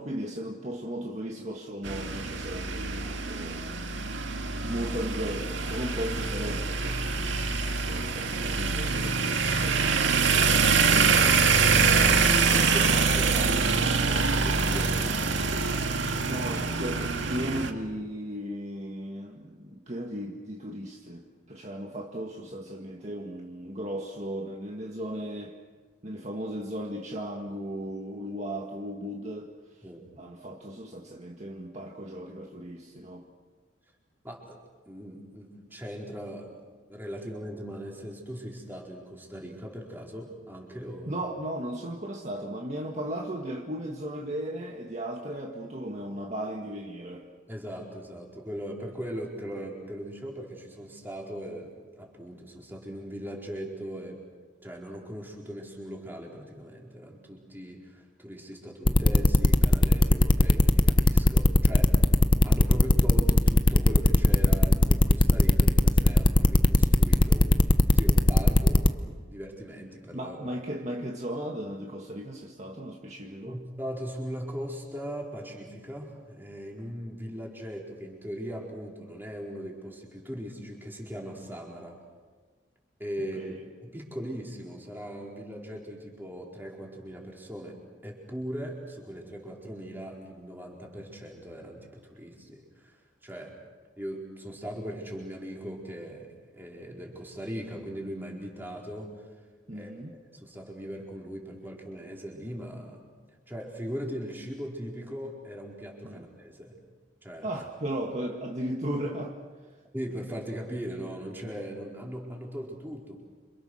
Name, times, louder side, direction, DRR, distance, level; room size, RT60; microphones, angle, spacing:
voice 1, 0.0-3.6 4.6-10.7 16.2-25.5 26.0-29.5 30.2-33.2 41.1-47.3 70.1-73.6 83.4-83.7 99.7-100.1 106.0-106.2 107.4-109.3, right 1 dB, 35° right, 0 dB, 1.9 m, -36 dB
sound 1, 1.9-17.7, right 4 dB, 75° right, 2.1 m, -25 dB
voice 2, 11.8-16.1 29.8-30.1 34.2-34.6 34.9-36.6 36.9-41.2 47.5-54.2 54.6-62.0 62.4-70.4 73.4-82.0 83.0-93.6 94.0-99.2 99.7-103.2 103.5-106.8 107.2-107.6 109.9-113.2, equal, 10° right, -2 dB, 4.7 m, -39 dB
sound 2, 58.9-68.9, left 1 dB, 25° left, 0.8 m, -18 dB
29.0 x 27.0 x 6.5 m, 1.4 s
head